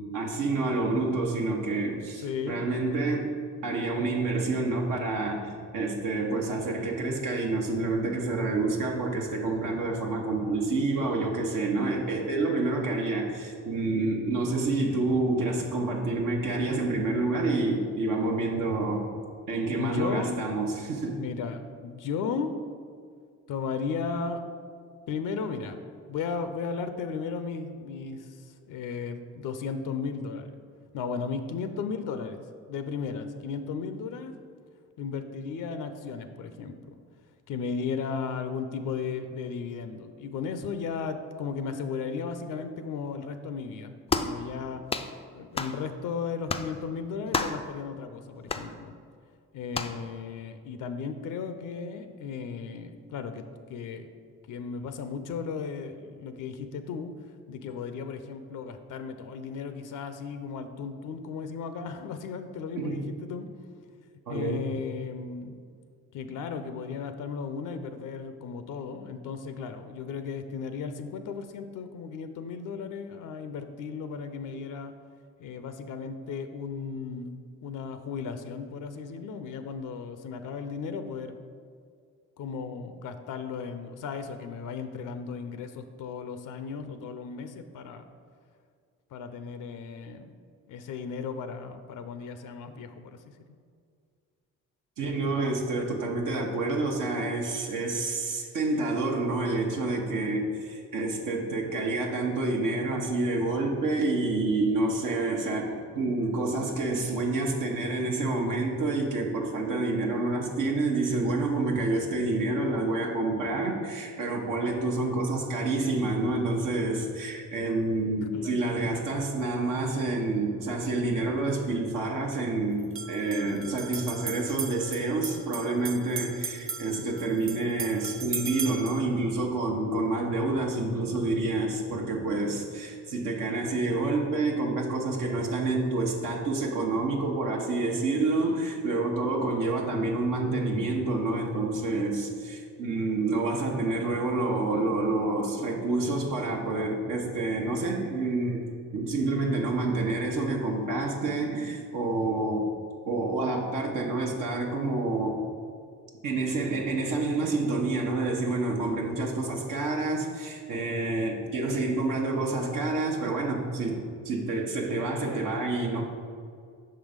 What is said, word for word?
así, no a lo bruto, sino que Sí, realmente haría una inversión, ¿no? Para, este, pues hacer que crezca y no simplemente que se reduzca porque esté comprando de forma compulsiva o yo qué sé, ¿no? Es, es lo primero que haría. Mm, No sé si tú quieras compartirme qué harías en primer lugar y, y vamos viendo en qué más lo yo, gastamos. mira, yo tomaría, primero, mira, voy a, voy a hablarte primero mis, mis eh, doscientos mil dólares. No, bueno, mis quinientos mil dólares de primeras. quinientos mil dólares lo invertiría en acciones, por ejemplo, que me diera algún tipo de, de dividendo. Y con eso ya como que me aseguraría básicamente como el resto de mi vida. Como ya el resto de los quinientos mil dólares lo gastaría en otra cosa, por ejemplo. Eh, y también creo que, eh, claro, que, que, que me pasa mucho lo, de, lo que dijiste tú, de que podría, por ejemplo, gastarme todo el dinero quizás así como al tuntún, como decimos acá, básicamente lo mismo que dijiste tú. Ok. Eh, que claro, que podría gastármelo una y perder como todo. Entonces, claro, yo creo que destinaría el cincuenta por ciento, como quinientos mil dólares, a invertirlo para que me diera eh, básicamente un, una jubilación, por así decirlo, que ya cuando se me acabe el dinero poder como gastarlo en, o sea, eso, que me vaya entregando ingresos todos los años o todos los meses para, para tener eh, ese dinero para, para cuando ya sea más viejo, por así decirlo. Sí, no, estoy totalmente de acuerdo. O sea, es, es tentador, ¿no? El hecho de que este, te caiga tanto dinero así de golpe y no sé, o sea, mm, cosas que sueñas tener en ese momento y que por falta de dinero no las tienes. Dices, bueno, pues me cayó este dinero, las voy a comprar, pero ponle tú, son cosas carísimas, ¿no? Entonces, em, si Claro. las gastas nada más en, o sea, si el dinero lo despilfarras en eh, satisfacer esos deseos, probablemente este, termines hundido, ¿no? Incluso con, con más deudas, incluso dirías, porque pues si te caen así de golpe, compras cosas que no están en tu estatus económico, por así decirlo, luego todo conlleva también un mantenimiento, ¿no? Entonces mm, no vas a tener luego lo- lo- los recursos para poder, este, no sé, mm, simplemente no mantener eso que compraste o, o- o adaptarte, ¿no? Estar como en ese, en en esa misma sintonía, ¿no? De decir, bueno, compré muchas cosas caras, eh, quiero seguir comprando cosas caras, pero bueno, si, si te- se te va, se te va y no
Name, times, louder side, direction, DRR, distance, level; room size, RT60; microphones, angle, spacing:
voice 1, 0.0-3.3 3.6-19.1 19.5-21.2 62.7-63.0 64.3-64.7 95.0-148.6 148.9-152.7 153.1-155.4 156.2-166.0, right 2 dB, 70° right, 0 dB, 1.0 m, -28 dB
voice 2, 2.2-2.6 19.8-20.4 21.2-22.5 23.5-24.4 25.1-25.8 26.1-30.6 30.9-32.4 32.7-34.3 35.0-36.9 37.5-44.8 45.3-48.9 49.5-54.1 54.5-57.1 57.5-63.5 64.3-65.5 66.1-74.9 75.4-77.3 77.6-81.4 82.4-88.1 89.1-90.3 90.7-93.2 118.3-118.6 165.2-165.6, left 5 dB, 70° left, 9 dB, 0.5 m, -35 dB
sound 1, 44.1-44.4 44.9-45.1 45.6-45.8 46.5-46.7 47.3-47.6 48.5-48.7 49.7-50.0, left 4 dB, 20° left, 0.3 m, -30 dB
sound 2, 121.2-121.3 122.8-129.0, right 6 dB, 40° right, 0.6 m, -37 dB
5.6 x 3.7 x 5.0 m, 2.2 s
supercardioid pair, 55°, 33 cm